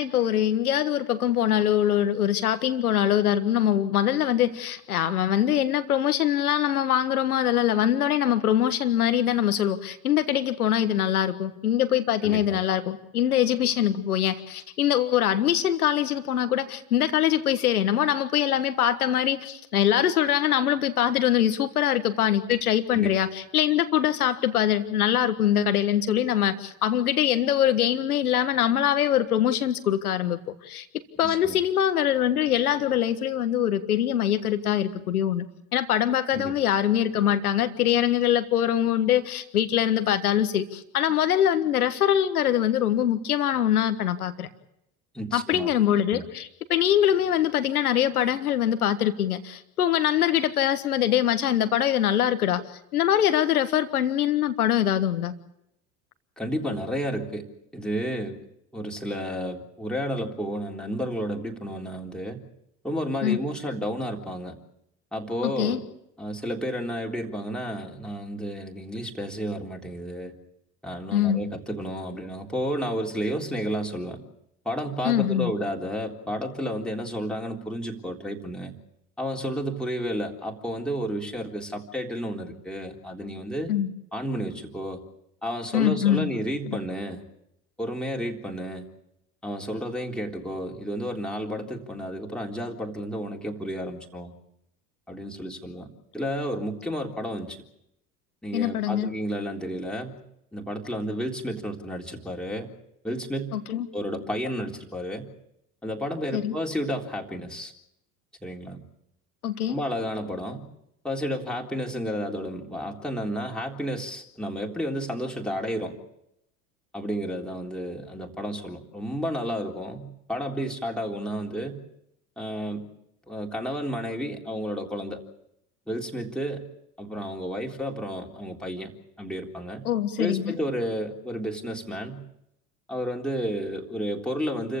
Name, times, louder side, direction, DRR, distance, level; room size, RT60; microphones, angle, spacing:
voice 1, 0.0-30.8 31.2-35.4 35.7-44.5 45.3-52.6 52.9-55.3 63.2-63.4 65.4-65.8 71.1-71.4 75.0-75.5 83.7-83.9 85.7-86.3 98.5-99.1 103.5-103.9 106.3-106.6 109.4-109.8 129.8-130.6, left 10 dB, 70° left, 11 dB, 1.6 m, -23 dB
voice 2, 12.2-12.6 22.9-23.1 31.2-31.6 36.3-36.5 45.1-45.7 46.1-46.2 56.4-57.5 57.7-58.4 58.7-62.4 62.8-64.5 65.1-65.8 66.2-70.3 70.8-74.2 74.7-78.7 79.2-83.7 84.1-85.0 85.4-87.2 87.8-88.9 89.4-94.3 95.1-95.9 96.1-97.6 98.4-100.2 100.5-102.7 103.0-103.6 103.9-105.3 105.8-107.7 108.4-108.8 109.7-110.6 111.0-116.0 116.9-121.8 122.4-122.9 123.3-125.2 125.9-126.7 127.0-128.9 129.2-129.9 130.2-132.2 132.9-134.8, equal, ahead, 0 dB, 3.7 m, -31 dB
29.0 x 15.0 x 8.6 m, 0.80 s
figure-of-eight pair, 70°, 46 cm